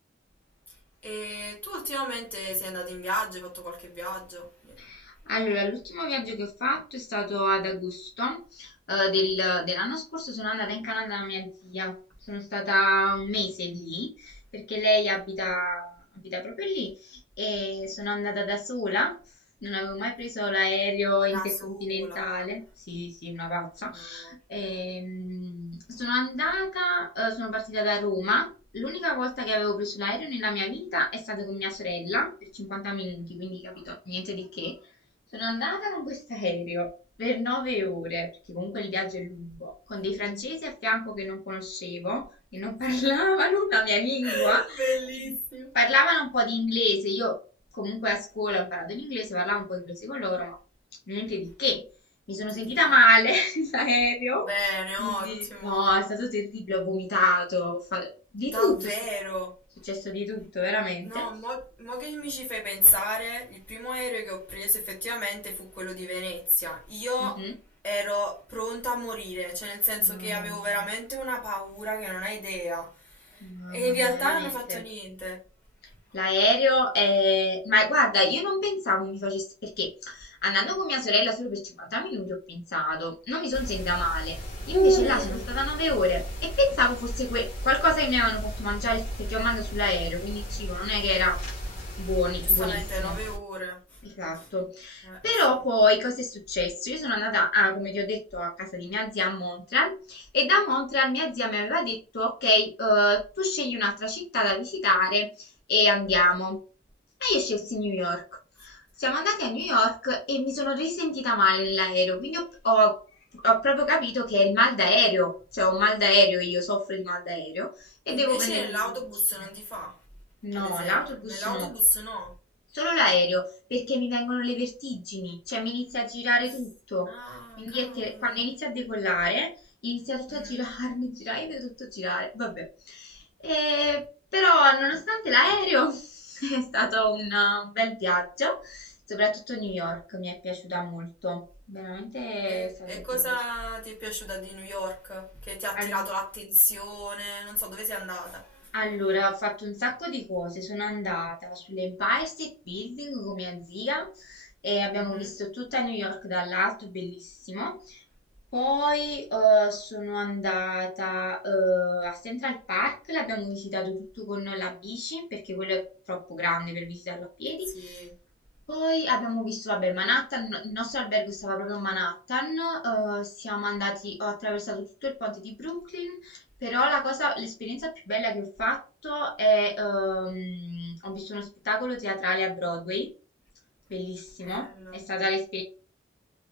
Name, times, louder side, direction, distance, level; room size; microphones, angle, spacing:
voice 1, 1.0-4.7 21.3-22.2 23.9-24.3 44.2-45.7 52.4-52.7 54.5-55.8 58.5-59.5 61.0-67.4 67.8-72.9 73.2-73.4 73.7-75.4 85.0-85.3 92.4-93.8 94.3-94.5 95.0-95.2 118.1-119.9 120.5-121.0 121.3-122.3 127.0-128.2 130.3-130.6 142.5-148.6 154.9-155.3 167.7-168.1 184.4-185.0, left 1 dB, 10° left, 1.5 m, -31 dB
voice 2, 4.8-12.0 12.3-15.9 16.2-19.1 19.6-28.5 28.7-34.7 35.3-36.9 37.2-42.3 42.5-45.0 45.7-47.4 47.8-50.5 51.1-51.8 52.3-54.5 55.0-59.0 59.8-61.3 67.2-67.5 70.0-70.6 73.4-74.0 74.4-74.8 76.1-79.4 79.8-84.4 84.7-91.4 92.0-93.1 94.2-106.6 107.2-108.2 108.6-112.9 113.4-117.7 118.1-118.8 120.4-121.7 122.7-127.1 127.6-129.5 129.8-134.0 134.3-141.4 141.7-143.0 145.8-146.0 148.7-158.0 158.5-168.0 168.7-183.1 183.9-185.6, left 1 dB, 60° left, 0.9 m, -27 dB
sound 1, 83.5-93.4, right 1 dB, 40° left, 1.7 m, -31 dB
3.2 x 2.8 x 2.6 m
head